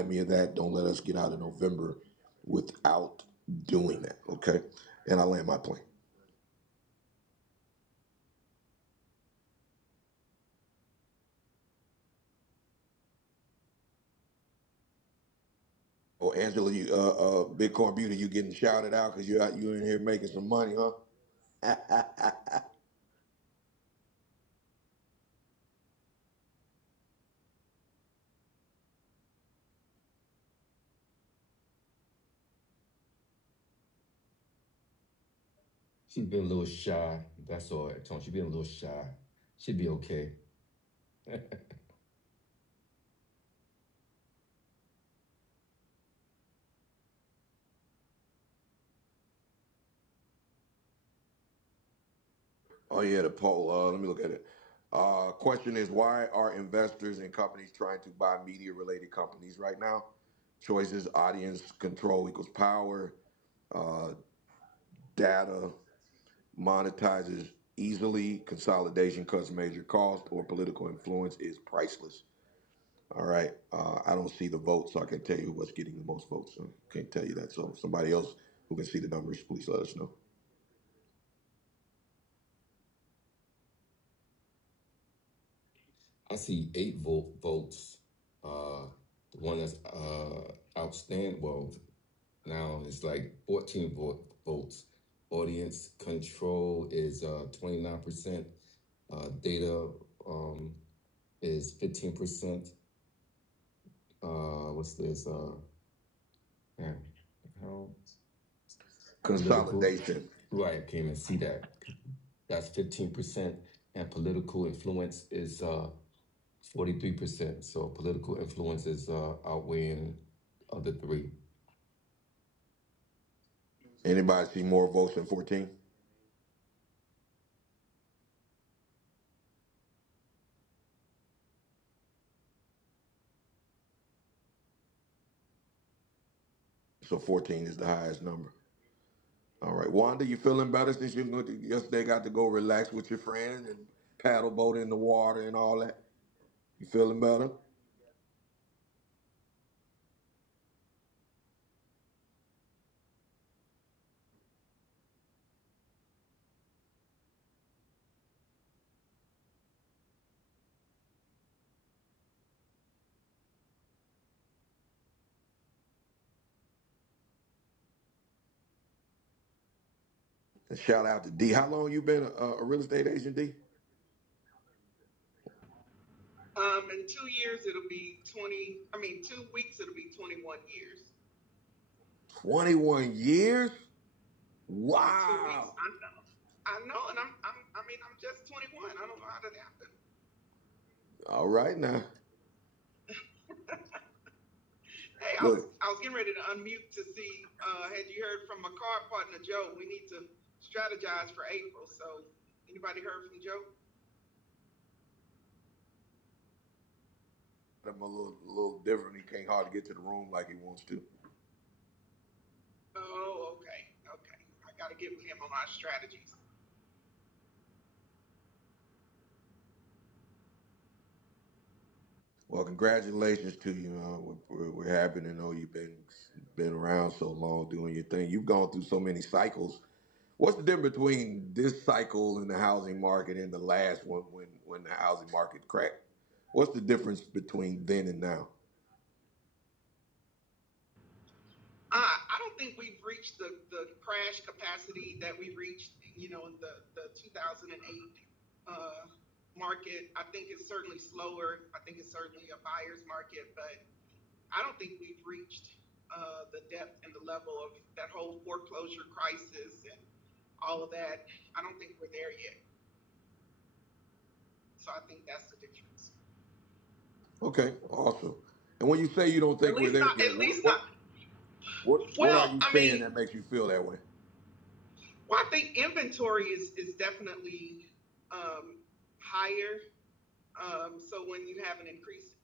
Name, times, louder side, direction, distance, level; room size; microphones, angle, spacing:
voice 1, 0.0-2.0 2.5-3.1 3.5-5.8 16.2-20.9 21.6-22.6 52.9-54.6 54.9-60.0 60.6-63.1 63.7-64.2 65.2-65.8 66.6-67.5 67.8-72.2 73.1-78.3 78.7-80.1 109.2-110.2 124.0-125.7 137.0-138.5 139.6-143.9 144.2-145.9 146.8-147.6 170.7-173.5 182.3-183.8 184.7-185.7 191.3-192.1 195.0-195.6 207.8-211.0 222.5-226.3 226.6-229.8 230.4-235.9 236.5-238.5 267.4-268.4 268.8-270.7 271.8-272.5 272.7-273.3 273.5-274.0, right 4 dB, 40° right, 0.5 m, -30 dB
voice 2, 36.1-39.1 39.6-40.3 41.3-41.4 86.3-88.0 88.4-88.9 89.3-91.8 92.4-94.2 94.5-94.8 95.3-98.4 99.1-99.9 100.2-100.7 101.4-102.6 104.2-105.6 106.8-107.1 107.6-108.1 109.0-109.1 109.4-109.9 110.5-112.1 112.5-115.9 116.6-120.1 120.7-121.3, left 1 dB, 25° left, 1.4 m, -36 dB
voice 3, 176.4-181.1 185.0-186.1 186.6-189.7 193.1-193.2 193.7-194.0 194.8-195.5 195.8-200.2 200.6-202.2 202.7-203.6 212.9-214.4 214.6-216.3 241.4-241.6 241.9-248.1 248.7-249.1 249.6-251.6 251.9-253.8 254.5-255.7 256.1-257.7 258.0-260.0 260.6-262.5 264.8-265.4 265.7-266.1 267.1-267.2 269.6-270.8 271.2-271.9 272.1-273.0 274.3-277.9 278.3-278.7 279.2-279.9 280.5-282.3, right 1 dB, 5° right, 1.5 m, -38 dB
15.5 x 6.5 x 5.4 m
head